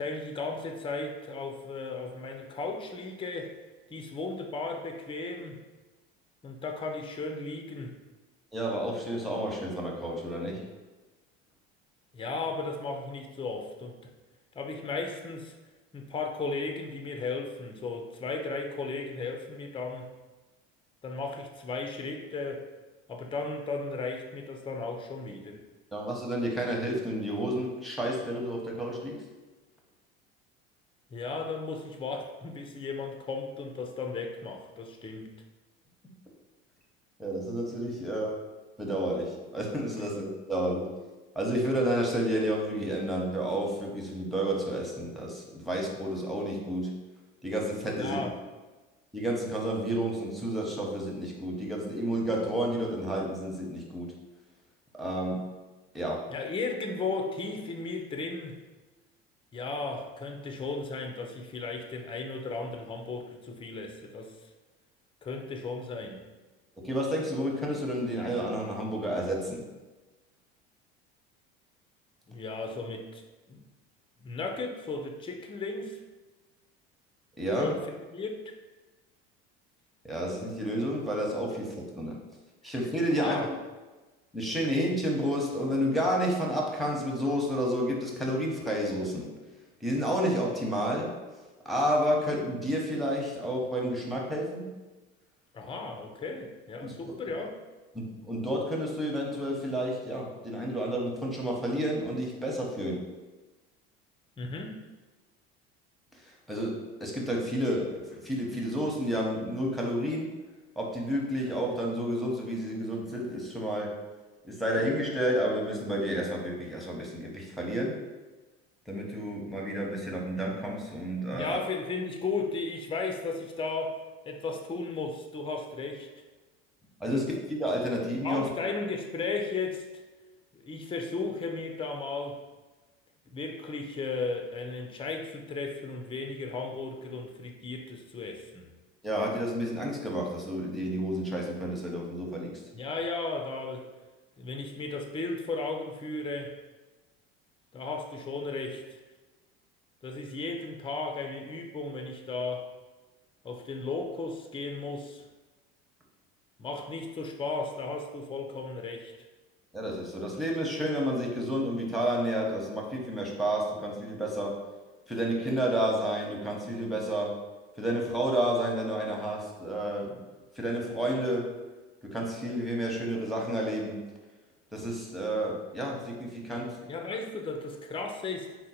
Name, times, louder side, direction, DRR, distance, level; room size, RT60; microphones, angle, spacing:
voice 1, 0.0-3.6 3.9-5.6 6.4-8.0 12.1-14.0 14.6-15.5 15.9-20.1 21.0-22.7 23.1-25.6 31.1-35.3 48.0-48.4 56.3-58.6 59.5-64.4 65.2-66.2 72.3-73.2 73.5-73.6 74.2-76.0 77.6-78.5 83.2-83.5 95.5-97.6 104.4-104.8 121.3-124.0 124.3-126.2 127.1-127.2 128.2-130.0 130.5-132.4 133.3-138.7 142.7-143.9 144.4-146.6 147.7-149.0 150.0-152.7 153.4-155.2 156.6-159.1 176.9-178.5, left 3 dB, 15° left, 4 dB, 0.5 m, -35 dB
voice 2, 8.5-10.6 25.9-29.2 37.2-38.4 38.8-40.9 41.3-46.9 47.4-48.2 49.1-54.1 55.0-55.4 55.9-56.3 66.8-69.6 77.4-77.7 80.0-82.2 82.6-83.5 84.3-89.3 89.8-91.1 91.6-94.7 96.8-97.1 97.9-103.1 106.2-110.3 110.8-113.9 114.4-117.9 118.9-121.6 127.0-128.5 139.0-142.6 159.7-164.5 165.1-167.3 167.8-170.2 170.5-171.5 172.0-174.0 174.7-176.7, equal, ahead, -2 dB, 0.9 m, -30 dB
3.7 x 2.1 x 4.2 m, 1.2 s
hypercardioid pair, 85°, 31 cm